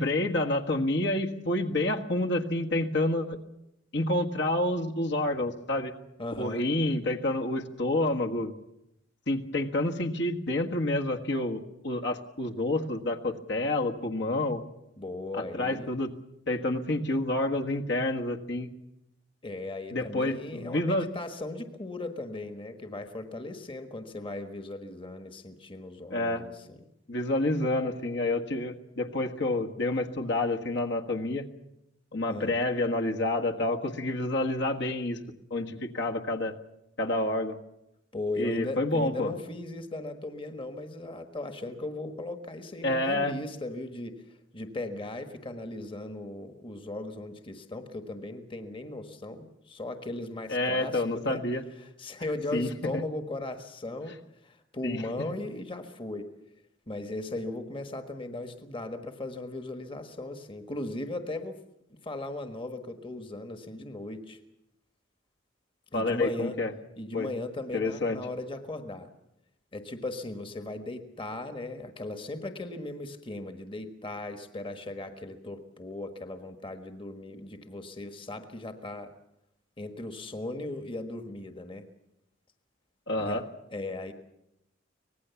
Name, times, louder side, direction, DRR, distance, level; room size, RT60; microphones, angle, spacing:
voice 1, 0.0-3.4 3.9-5.9 6.4-8.5 9.3-14.6 15.3-16.1 16.5-18.7 19.9-21.1 26.1-26.4 27.1-31.4 32.1-35.2 35.5-36.5 37.0-37.6 38.4-39.3 42.8-43.4 50.5-51.6 52.5-52.7 54.8-55.0 65.9-66.7 67.1-67.3 67.7-68.2 83.1-83.4, left 2 dB, 60° left, 3 dB, 1.6 m, -28 dB
voice 2, 6.2-6.6 15.0-15.9 19.4-26.8 32.3-32.6 38.1-51.4 51.8-56.3 56.9-61.6 61.9-64.4 65.9-66.5 67.0-69.1 69.7-79.1 79.8-81.8 83.2-83.4 83.7-84.1, left 2 dB, 25° left, 7 dB, 1.5 m, -37 dB
24.5 x 19.0 x 7.1 m, 0.85 s
head